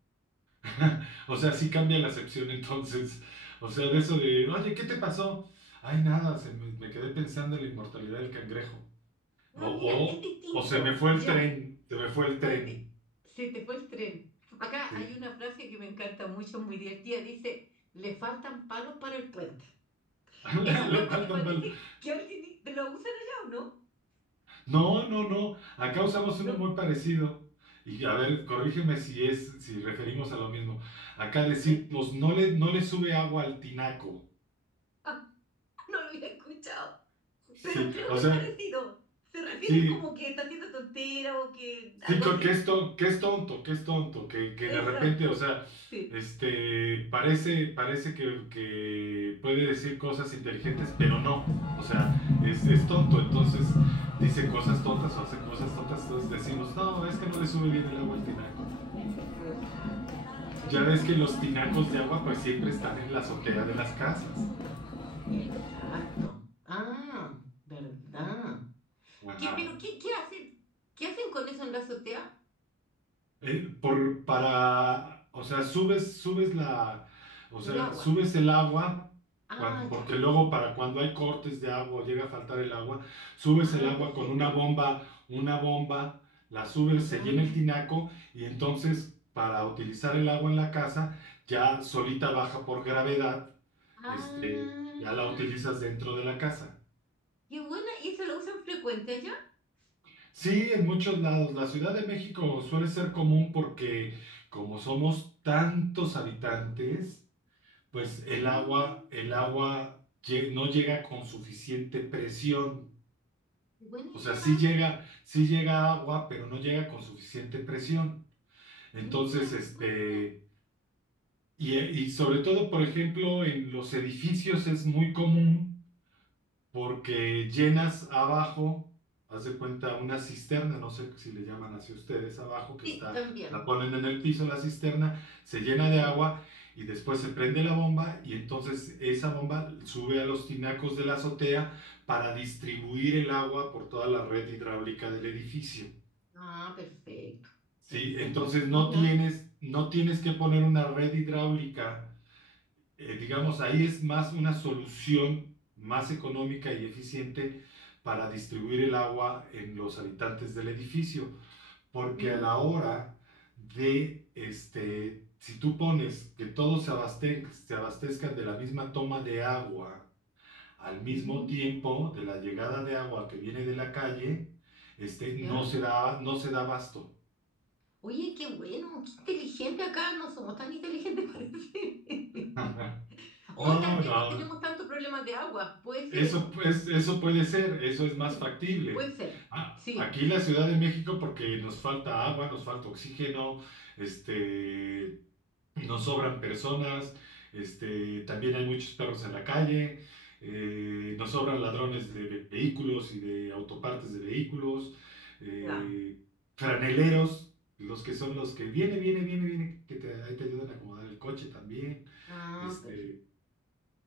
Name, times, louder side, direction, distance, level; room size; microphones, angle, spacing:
voice 1, 0.6-8.8 9.6-10.1 10.5-11.6 11.9-12.8 14.9-15.0 20.4-21.9 24.5-34.2 37.6-38.5 39.5-40.0 42.1-51.5 51.8-58.7 60.7-64.4 69.2-69.6 73.4-79.1 79.6-86.1 86.5-89.1 89.4-93.5 94.1-94.7 95.0-96.7 100.1-107.1 107.9-109.9 110.2-112.9 114.1-118.1 118.6-120.3 121.6-125.8 126.7-128.8 129.3-133.2 133.5-145.9 147.9-149.4 149.6-152.1 153.0-155.4 155.8-163.1 163.6-165.2 165.4-170.0 170.4-174.4 174.7-177.1 182.6-182.9 183.6-184.5 186.1-189.0 189.5-189.7 190.0-195.2 195.8-206.1 206.6-207.4 207.8-213.1, right 2 dB, 85° right, 0.6 m, -30 dB
voice 2, 9.5-11.4 12.4-12.7 13.3-14.2 14.5-17.6 17.9-19.7 20.3-21.7 22.0-23.7 26.3-26.6 31.7-31.8 35.0-35.2 35.9-36.9 37.5-38.9 39.3-42.5 44.6-45.4 45.9-46.1 59.3-60.0 60.6-60.7 65.3-66.4 66.7-68.6 69.0-70.5 71.0-72.3 77.6-78.1 79.5-80.1 83.6-84.5 87.0-87.5 94.0-95.5 97.5-99.4 108.3-109.0 113.8-114.6 119.0-119.5 119.8-120.2 132.8-133.6 136.0-136.2 146.3-147.3 147.9-148.3 148.7-149.1 162.1-162.9 171.0-171.8 172.4-172.7 175.3-175.7 178.0-182.7 183.2-186.3 188.2-188.4 188.9-189.3 189.8-190.1 205.6-205.9 212.3-213.1, right 1 dB, 5° left, 0.7 m, -39 dB
sound 1, 50.6-66.3, left 1 dB, 20° left, 0.3 m, -31 dB
3.3 x 2.2 x 3.5 m
head